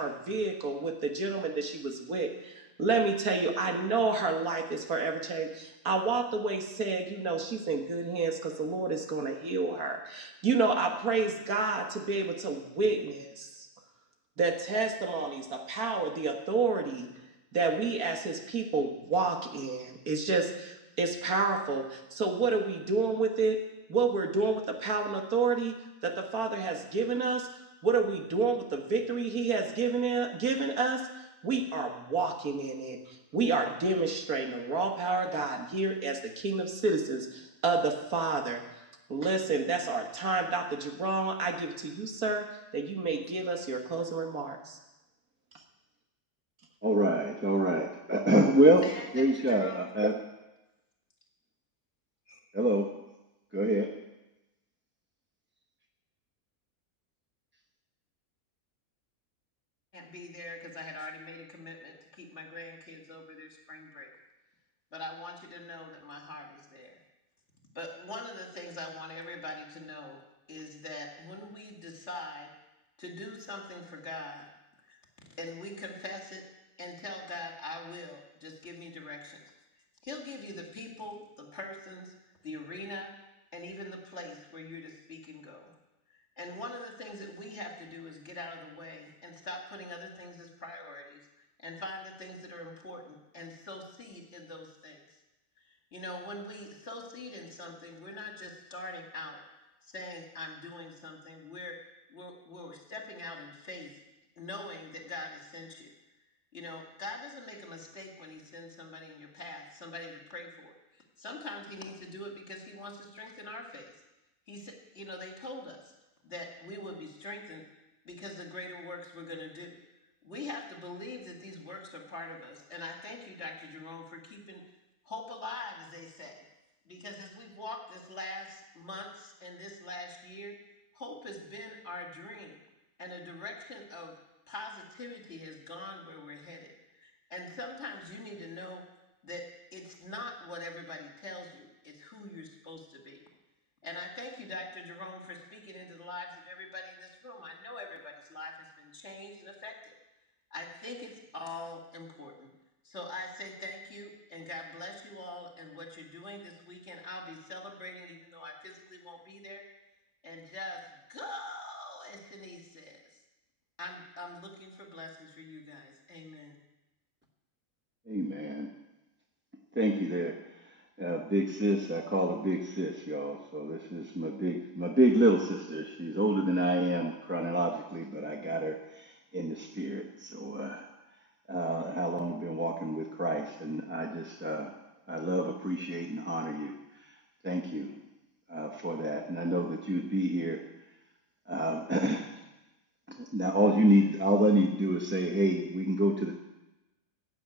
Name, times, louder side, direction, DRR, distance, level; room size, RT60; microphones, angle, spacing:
voice 1, 0.0-13.7 14.4-17.1 17.5-23.6 23.9-25.8 26.0-27.5 27.8-38.6 39.1-42.5 42.7-44.8, right 3 dB, 85° right, 3 dB, 2.2 m, -30 dB
voice 2, 46.8-48.8 49.1-50.1 52.5-52.9 53.5-53.9 168.1-168.7 169.7-170.4 170.6-180.9 181.5-184.7 185.1-186.7 187.0-187.2 187.4-188.0 188.5-190.6 191.5-192.3 193.1-196.4, right 1 dB, 10° right, 2 dB, 0.6 m, -28 dB
voice 3, 48.8-49.9 52.3-52.4 59.9-64.1 64.9-67.0 67.7-70.2 70.5-72.5 73.0-74.5 74.8-75.0 75.4-76.5 76.8-79.4 80.0-82.1 82.4-83.1 83.5-85.7 86.4-95.2 95.7-99.4 99.8-104.0 104.4-105.9 106.5-110.7 111.2-114.0 114.5-115.9 116.2-117.6 118.0-119.8 120.2-124.6 125.1-126.4 126.9-130.5 130.9-132.6 133.0-134.2 134.5-138.9 139.2-143.2 143.8-150.0 150.5-152.5 152.8-159.6 160.2-163.2 163.8-166.6, left 2 dB, 50° left, 2 dB, 2.4 m, -43 dB
15.5 x 7.8 x 9.0 m, 0.98 s
omnidirectional pair, 1.5 m